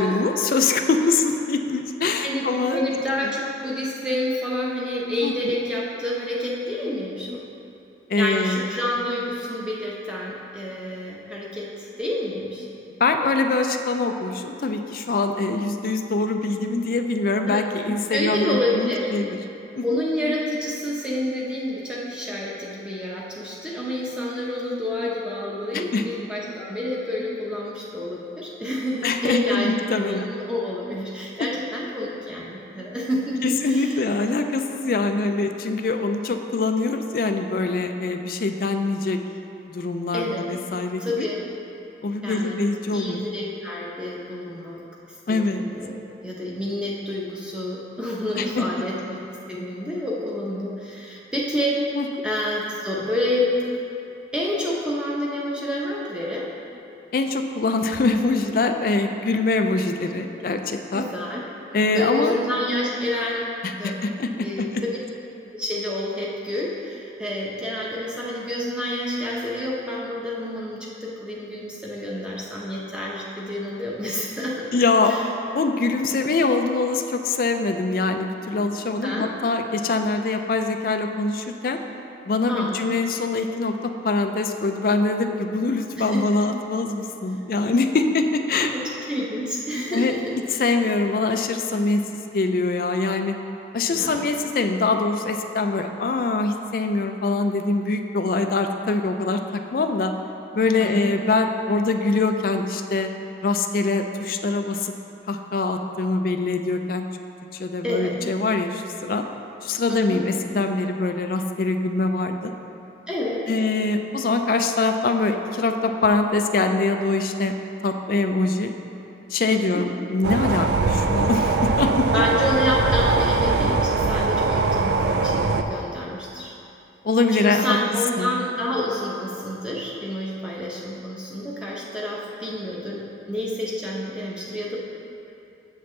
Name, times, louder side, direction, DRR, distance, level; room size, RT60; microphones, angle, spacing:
voice 1, 0.0-2.8 5.2-5.5 8.1-8.6 13.0-19.3 19.8-19.9 25.7-26.0 29.0-30.3 33.4-39.2 39.7-41.3 42.0-43.3 45.3-45.6 48.4-48.6 52.0-52.2 57.1-61.1 61.7-62.4 63.6-64.8 74.7-75.2 75.5-81.8 82.3-88.7 89.9-90.1 90.6-93.3 93.7-100.1 100.5-103.1 103.4-104.9 105.3-107.1 107.5-109.2 109.6-112.5 113.5-117.6 117.8-118.7 119.3-122.2 127.0-127.8 128.2-128.4, left 3 dB, 50° left, 6 dB, 0.4 m, -23 dB
voice 2, 2.2-7.4 8.2-12.7 17.5-17.6 18.1-19.1 19.8-34.0 40.1-40.4 41.0-41.4 42.2-42.5 42.9-44.8 45.3-45.9 46.2-49.2 49.5-51.9 52.2-53.5 54.3-56.5 60.9-61.4 61.7-63.5 63.8-63.9 64.4-65.0 65.5-74.7 75.0-75.2 79.0-79.3 82.5-82.8 85.9-86.2 88.5-90.2 93.9-94.3 100.8-101.0 107.8-108.1 109.9-110.2 113.1-113.4 119.5-119.8 122.1-126.5 127.3-134.8, left 1 dB, 5° right, -5 dB, 0.8 m, -28 dB
sound 1, 120.2-125.6, right 3 dB, 70° right, 0.3 m, -21 dB
8.1 x 5.9 x 3.2 m, 2.8 s
head